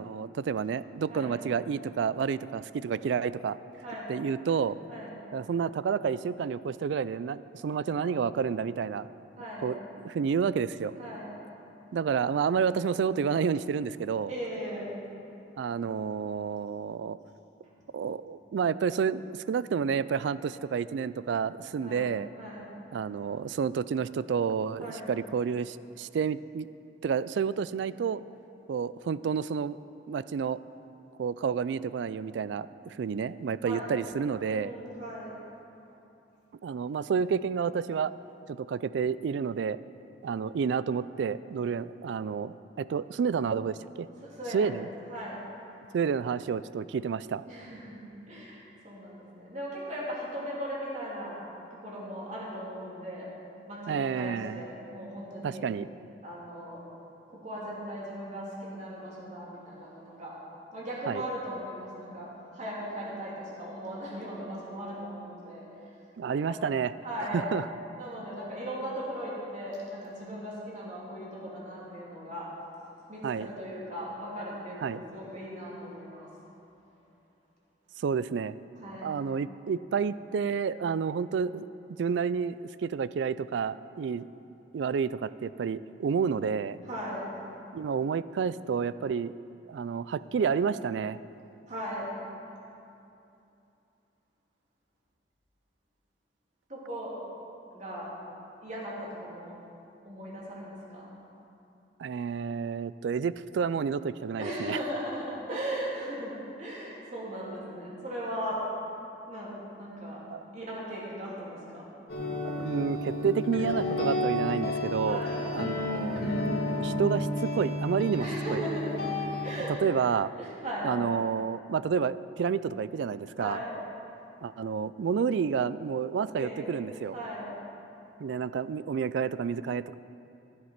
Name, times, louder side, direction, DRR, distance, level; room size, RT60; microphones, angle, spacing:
voice 1, 0.0-3.6 4.1-4.8 5.3-9.1 9.6-9.8 10.0-11.0 11.9-14.3 15.6-17.2 17.9-22.3 22.9-26.7 27.0-28.2 28.7-29.8 30.1-30.6 31.2-34.7 36.6-38.1 38.6-39.8 40.2-44.1 44.5-44.9 45.9-47.4 53.9-54.6 55.4-55.9 61.1-61.2 66.2-66.9 67.3-67.6 73.2-73.5 74.8-75.0 78.0-78.5 79.0-81.7 82.0-84.3 84.7-86.8 87.7-89.3 89.7-91.2 102.0-104.8 110.3-110.4 112.4-115.2 115.5-118.6 119.7-120.3 120.8-123.6 124.4-127.2 128.2-130.0, right 6 dB, 70° right, 16 dB, 0.3 m, -30 dB
voice 2, 9.4-9.7 11.0-11.3 14.3-14.9 21.8-22.1 22.3-22.7 24.8-25.1 33.6-33.9 34.5-35.3 44.2-45.4 47.5-51.4 51.7-53.3 53.7-55.7 56.2-56.8 57.3-60.4 60.7-65.7 66.5-66.6 67.0-67.5 68.0-72.5 73.1-76.3 78.8-79.1 86.8-87.2 91.7-92.1 96.7-97.1 97.7-98.1 98.6-99.5 100.0-101.1 104.4-108.6 109.3-110.2 110.5-111.8 115.0-115.5 118.2-119.1 119.4-119.9 120.4-120.9 123.4-123.8 126.3-126.7 127.1-127.5, equal, 40° right, -6 dB, 3.2 m, -38 dB
sound 1, 112.1-119.7, left 1 dB, 60° left, 2.2 m, -31 dB
14.0 x 7.9 x 5.8 m, 2.8 s
head